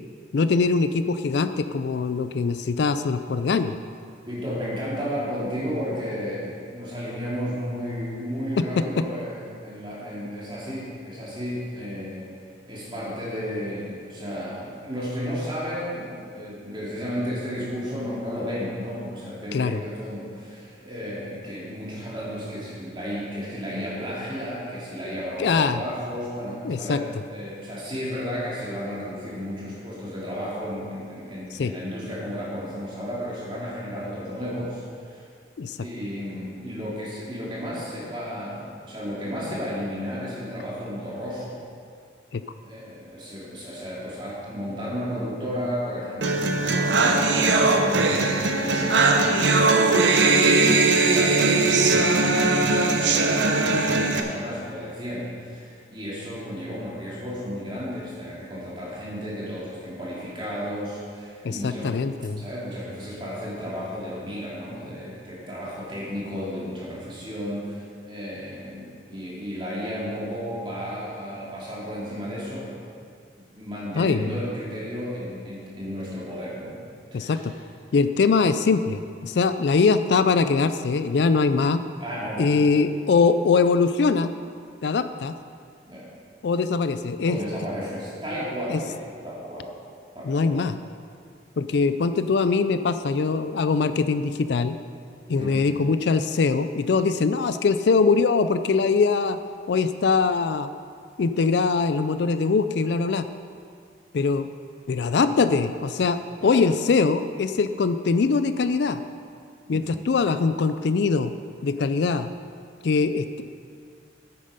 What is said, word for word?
no tener un equipo gigante como lo que necesitaba hace unos par de años. Víctor, me encanta hablar contigo porque nos alineamos muy, muy rápido. eh, en la- en- es así, es así. eh, es parte de, o sea, los que no saben, eh, precisamente este discurso no, no lo ven, ¿no? O sea, ven Claro, que, eh, que muchos hablan, no, es que si la, I- que si la I A plagia, que si la I A va a los ah, trabajos, bueno, a ver, exacto, eh, o sea, sí es verdad que se van a reducir muchos puestos de trabajo en, en- en la sí, industria como la conocemos ahora, pero se van a generar otros nuevos. exacto. Y, y lo que, es- y lo que más se va, o sea, lo que más se va a eliminar es el trabajo engorroso. Eco. Eh, pues, eh, o sea, pues a montar una productora, por ejemplo. Y eso conlleva unos riesgos muy grandes, tener que contratar gente, que todos estén cualificados, y muchas veces, Exactamente. ¿sabes? Muchas veces es para hacer el trabajo de hormiga, ¿no? De, de trabajo técnico, de mucha precisión, eh, y, y la I A un poco va a pasar por encima de eso, manteniendo Ay, el criterio en, en- en nuestro poder, ¿no? exacto. Y el tema es simple. O sea, la I A está para quedarse, ¿eh? Ya no hay más. Ah, no, no. Y o, o evoluciona, te adaptas, Eh, o desaparece. O Es, desapareces. Tal cual, es, Víctor, tal cual, tal no hay cual. más. Porque ponte tú, a mí me pasa, yo hago marketing digital y me Mm. dedico mucho al S E O y todos dicen, no, es que el S E O murió porque la I A hoy está integrada en los motores de búsqueda y bla, bla, bla. Pero, pero adáptate. O sea, hoy el S E O es el contenido de calidad. Mientras tú hagas un contenido de calidad que,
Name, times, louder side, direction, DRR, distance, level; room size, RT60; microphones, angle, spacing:
voice 1, 0.3-3.7 8.6-8.7 19.5-19.8 25.4-25.8 26.6-27.0 31.6-31.7 35.6-35.8 42.3-42.4 61.4-62.4 73.9-74.3 77.1-77.5 77.9-81.8 82.4-84.3 84.8-85.3 86.4-87.4 88.7-88.8 90.2-90.8 91.6-94.8 95.3-99.4 99.7-100.7 101.2-103.3 104.1-104.5 104.9-109.0 109.7-111.3 111.6-112.3 112.8-113.4, left 4 dB, 70° left, 11 dB, 0.4 m, -22 dB
voice 2, 4.3-12.3 12.6-35.3 35.8-41.6 42.6-72.7 73.4-76.7 77.1-77.5 82.0-82.9 85.9-86.1 87.3-89.7 90.1-90.6 95.4-95.6 106.4-106.6 109.7-109.9, equal, 25° right, -7 dB, 2.8 m, -33 dB
sound 1, 46.2-54.2, right 3 dB, 80° right, 0.9 m, -20 dB
9.6 x 8.8 x 5.2 m, 2.2 s
head